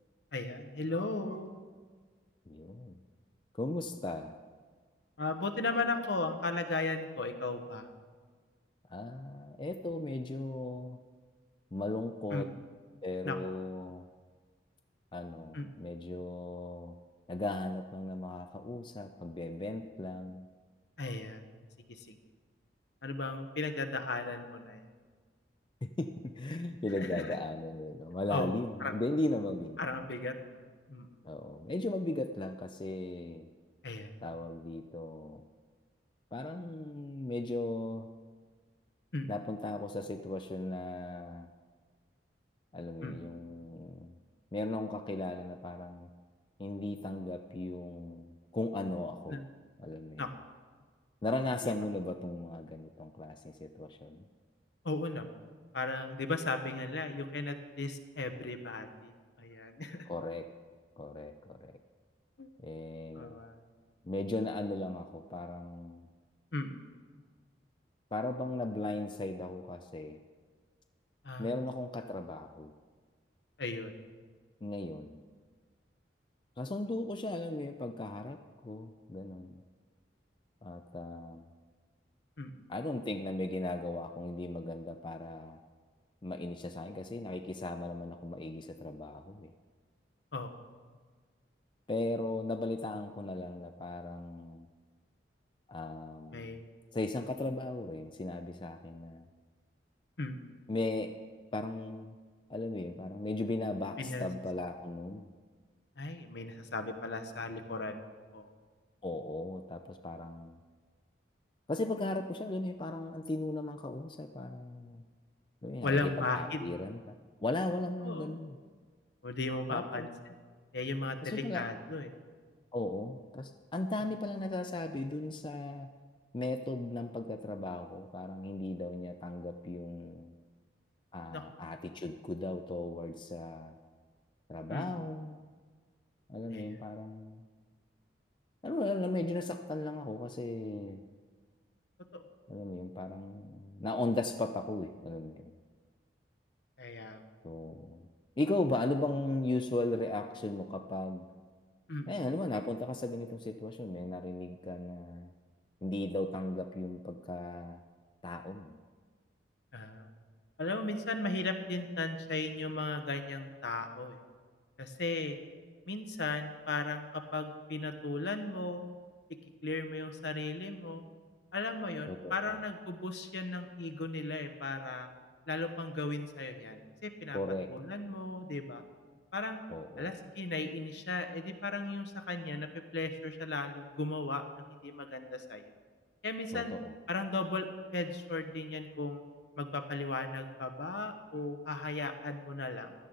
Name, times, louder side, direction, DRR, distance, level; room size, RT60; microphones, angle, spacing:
voice 1, 0.3-1.5 5.2-7.9 12.3-12.5 13.2-13.4 15.5-15.7 21.0-21.4 22.1-22.2 23.0-24.8 27.0-27.3 28.3-28.9 29.8-30.6 30.9-31.2 33.8-34.1 39.1-39.3 43.0-43.2 49.3-49.4 50.2-50.3 51.6-51.7 54.8-55.3 55.7-59.1 59.4-60.1 62.4-62.5 63.2-63.6 66.5-66.8 71.2-71.5 73.6-73.9 82.4-82.6 90.3-90.5 96.3-96.7 100.2-100.4 104.0-104.3 106.0-108.5 115.8-116.8 118.0-118.4 119.2-120.1 120.7-122.1 131.3-131.4 134.7-135.0 136.5-136.7 142.1-142.2 146.8-147.2 151.9-152.1 159.7-160.1 160.6-164.2 164.8-165.4 165.9-168.9 169.6-171.0 171.5-175.1 175.5-177.4 177.7-178.8 179.3-179.6 180.0-182.7 182.9-184.4 184.7-185.6 186.2-186.7 187.1-187.7 187.9-189.2 189.6-192.9, left 3 dB, 65° left, 7 dB, 1.0 m, -36 dB
voice 2, 2.5-3.0 3.6-4.3 8.9-11.0 11.7-12.5 13.0-14.0 15.1-17.0 17.3-20.4 26.0-29.9 31.2-33.5 34.2-35.5 36.3-38.1 39.3-41.5 42.7-44.1 44.5-46.1 46.6-49.4 49.8-50.3 51.2-54.2 60.1-60.5 61.0-61.8 62.6-63.4 64.0-66.1 68.1-70.2 71.4-72.7 74.6-75.2 76.6-79.5 80.6-81.4 82.7-85.6 86.2-89.5 91.9-94.7 95.7-96.6 96.9-99.3 100.7-101.2 101.5-102.2 102.5-105.3 109.0-110.6 111.7-115.0 115.6-117.1 117.4-118.6 119.7-120.1 121.2-121.7 122.7-125.9 126.3-130.3 131.1-133.7 134.5-135.4 136.3-137.4 138.6-141.0 142.5-145.5 147.4-148.1 148.4-151.3 152.1-155.3 155.8-157.8 158.2-158.8 172.1-172.6 177.3-177.7 179.7-180.1 186.5-186.9, left 2 dB, 25° left, 7 dB, 0.4 m, -37 dB
16.0 x 12.0 x 3.8 m, 1.5 s
head